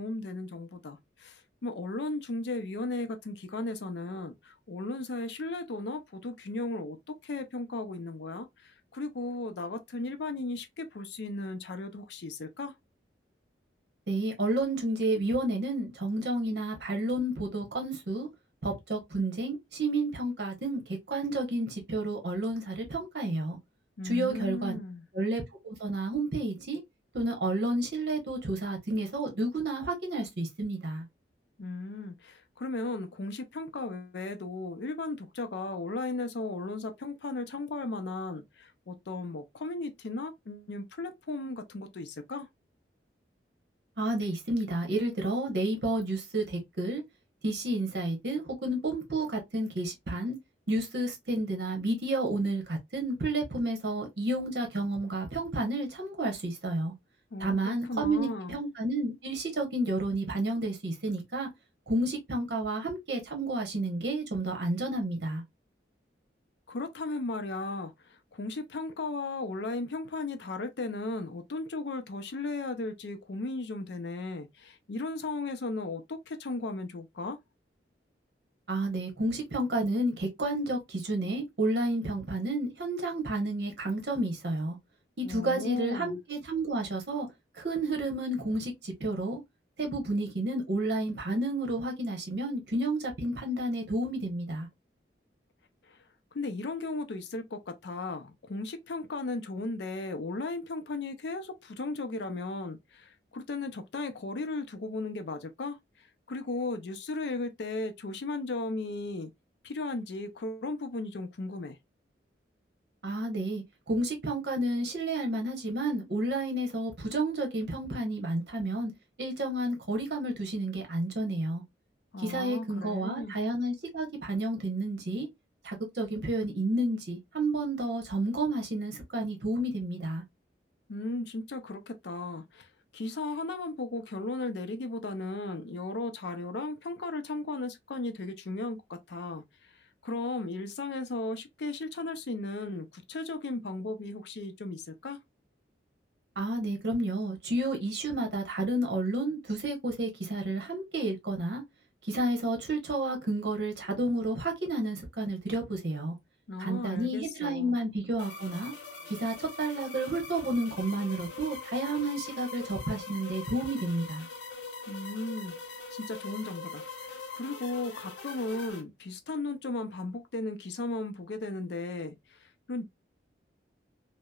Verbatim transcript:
도움되는 정보다. 그럼 언론중재위원회 같은 기관에서는 언론사의 신뢰도나 보도 균형을 어떻게 평가하고 있는 거야? 그리고 나 같은 일반인이 쉽게 볼 수 있는 자료도 혹시 있을까? 네, 언론중재위원회는 정정이나 반론 보도 건수, 법적 분쟁, 시민 평가 등 객관적인 지표로 언론사를 평가해요. 주요 결과는 음, 원래 보고서나 홈페이지 또는 언론 신뢰도 조사 등에서 누구나 확인할 수 있습니다. 음. 그러면 공식 평가 외에도 일반 독자가 온라인에서 언론사 평판을 참고할 만한 어떤 뭐 커뮤니티나 아니면 플랫폼 같은 것도 있을까? 아, 네, 있습니다. 예를 들어 네이버 뉴스 댓글, 디씨 인사이드 혹은 뽐뿌 같은 게시판, 뉴스 스탠드나 미디어 오늘 같은 플랫폼에서 이용자 경험과 평판을 참고할 수 있어요. 어, 다만 커뮤니티 그렇구나. 평가는 일시적인 여론이 반영될 수 있으니까 공식 평가와 함께 참고하시는 게 좀 더 안전합니다. 그렇다면 말이야, 공식 평가와 온라인 평판이 다를 때는 어떤 쪽을 더 신뢰해야 될지 고민이 좀 되네. 이런 상황에서는 어떻게 참고하면 좋을까? 아, 네. 공식 평가는 객관적 기준에 온라인 평판은 현장 반응에 강점이 있어요. 이 두 가지를 오, 함께 참고하셔서 큰 흐름은 공식 지표로, 세부 분위기는 온라인 반응으로 확인하시면 균형 잡힌 판단에 도움이 됩니다. 근데 이런 경우도 있을 것 같아. 공식 평가는 좋은데 온라인 평판이 계속 부정적이라면 그럴 때는 적당히 거리를 두고 보는 게 맞을까? 그리고 뉴스를 읽을 때 조심한 점이 필요한지 그런 부분이 좀 궁금해. 아, 네. 공식 평가는 신뢰할 만하지만 온라인에서 부정적인 평판이 많다면 일정한 거리감을 두시는 게 안전해요. 기사의 아, 근거와 그래. 다양한 시각이 반영됐는지, 자극적인 표현이 있는지 한 번 더 점검하시는 습관이 도움이 됩니다. 음, 진짜 그렇겠다. 기사 하나만 보고 결론을 내리기보다는 여러 자료랑 평가를 참고하는 습관이 되게 중요한 것 같아. 그럼 일상에서 쉽게 실천할 수 있는 구체적인 방법이 혹시 좀 있을까? 아, 네, 그럼요. 주요 이슈마다 다른 언론 두세 곳의 기사를 함께 읽거나 기사에서 출처와 근거를 자동으로 확인하는 습관을 들여보세요. 아, 간단히 알겠어. 헤드라인만 비교하거나 기사 첫 단락을 훑어보는 것만으로도 다양한 시각을 접하시는 데 도움이 됩니다. 음, 진짜 좋은 정보다. 그리고 가끔은 비슷한 논조만 반복되는 기사만 보게 되는데, 이런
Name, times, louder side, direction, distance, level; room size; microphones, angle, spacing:
voice 1, 0.0-7.0 7.2-12.7 24.0-25.1 31.6-42.5 57.3-58.6 66.7-77.4 85.2-86.2 95.9-96.0 96.3-105.8 106.3-109.3 109.6-111.8 122.1-123.4 130.9-132.7 132.9-139.4 140.0-145.2 156.5-157.8 164.9-165.6 165.9-172.4 172.7-172.9, left 2 dB, 70° left, 0.5 m, -36 dB
voice 2, 14.1-18.3 18.6-20.8 21.1-23.6 24.0-24.8 25.1-26.8 27.1-31.0 44.0-47.0 47.4-50.4 50.7-56.9 57.4-61.5 61.9-65.4 78.7-84.8 85.2-87.3 87.5-89.4 89.8-94.7 113.0-118.9 119.2-121.6 122.2-125.3 125.6-130.2 146.4-151.6 152.0-156.2 156.6-158.7 159.1-164.3, right 1 dB, 65° right, 0.9 m, -31 dB
sound 1, 158.2-168.8, left 4 dB, 90° left, 0.8 m, -42 dB
2.8 x 2.1 x 2.2 m
head